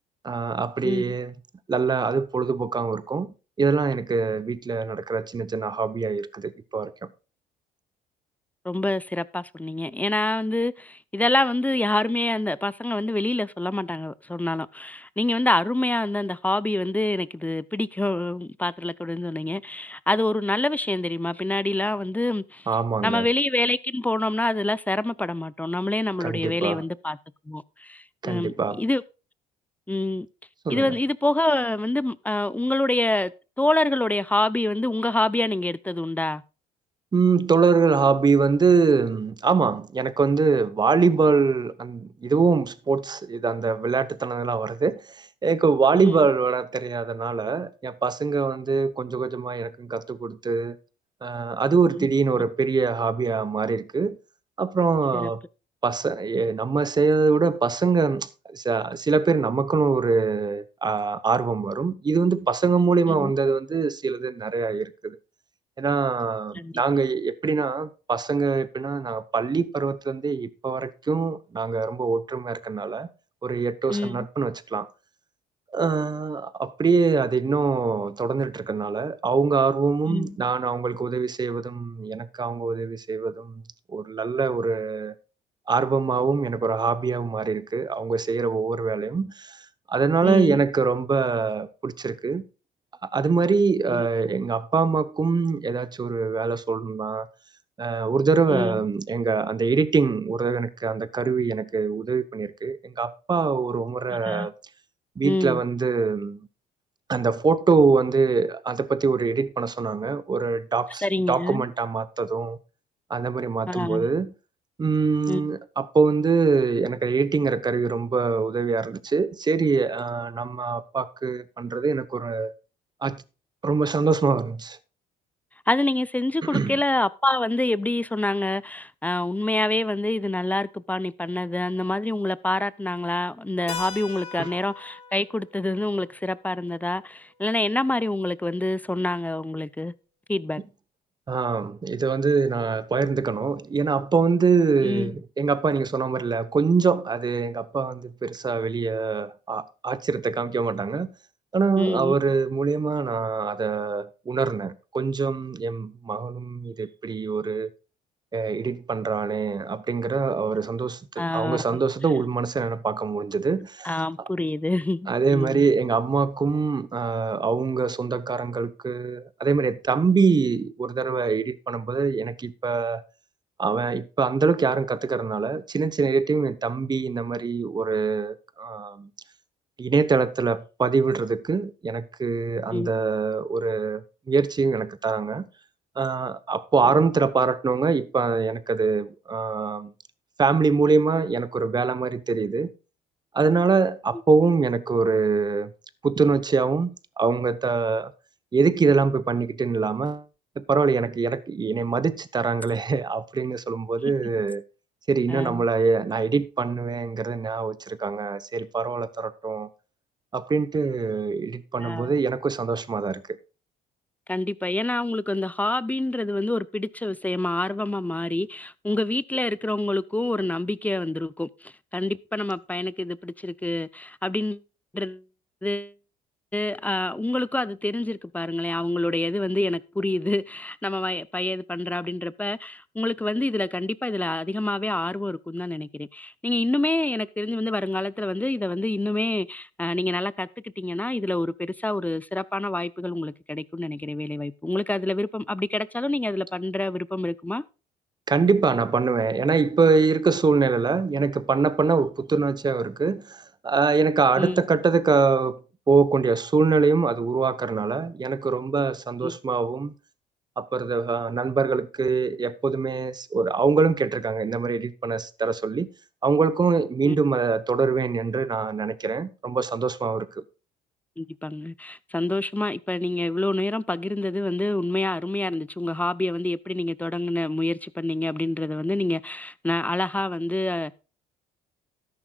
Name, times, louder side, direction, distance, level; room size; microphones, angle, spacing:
voice 1, 0.2-1.3 1.7-7.1 22.7-23.3 26.2-26.8 28.2-28.8 30.6-30.9 37.1-50.8 51.2-54.2 54.6-55.4 55.8-65.2 65.8-73.1 73.4-74.9 75.7-83.6 83.9-85.1 85.7-89.6 89.9-92.4 93.1-97.3 97.8-104.5 105.2-106.5 107.1-112.6 113.1-114.3 114.8-122.5 123.0-123.2 123.6-124.8 126.4-126.8 134.4-134.5 141.3-151.1 151.5-157.7 158.3-164.0 165.1-173.0 173.6-179.1 179.8-185.5 186.0-189.9 190.4-192.7 193.3-195.7 196.0-198.1 198.5-200.2 200.6-204.6 205.1-209.7 210.3-213.4 248.3-255.6 255.9-259.9 260.6-265.9 266.2-270.3, right 4 dB, 25° right, 1.0 m, -24 dB
voice 2, 0.8-1.2 8.6-22.6 23.0-27.2 27.5-29.0 29.9-30.3 30.7-33.3 33.6-36.4 45.9-46.2 52.0-52.1 52.4-52.5 55.1-55.3 63.1-63.3 66.5-66.7 73.9-74.3 80.1-80.4 90.2-90.6 93.8-94.1 98.5-98.8 104.1-104.5 105.2-105.6 111.0-111.7 113.7-114.1 115.3-115.5 125.7-139.9 140.3-140.6 144.8-145.2 151.8-152.2 161.2-161.6 163.8-165.7 182.7-182.9 186.8-186.9 204.1-204.2 205.3-205.7 211.8-212.1 214.3-224.6 224.9-225.2 225.6-225.9 226.5-240.5 240.8-247.6 254.4-254.7 259.2-259.4 267.0-267.2 271.2-280.9, left 2 dB, 10° left, 0.6 m, -26 dB
Keyboard (musical), 133.7-138.1, left 6 dB, 35° left, 2.3 m, -41 dB
13.0 x 11.0 x 2.4 m
cardioid pair, 110°, 17 cm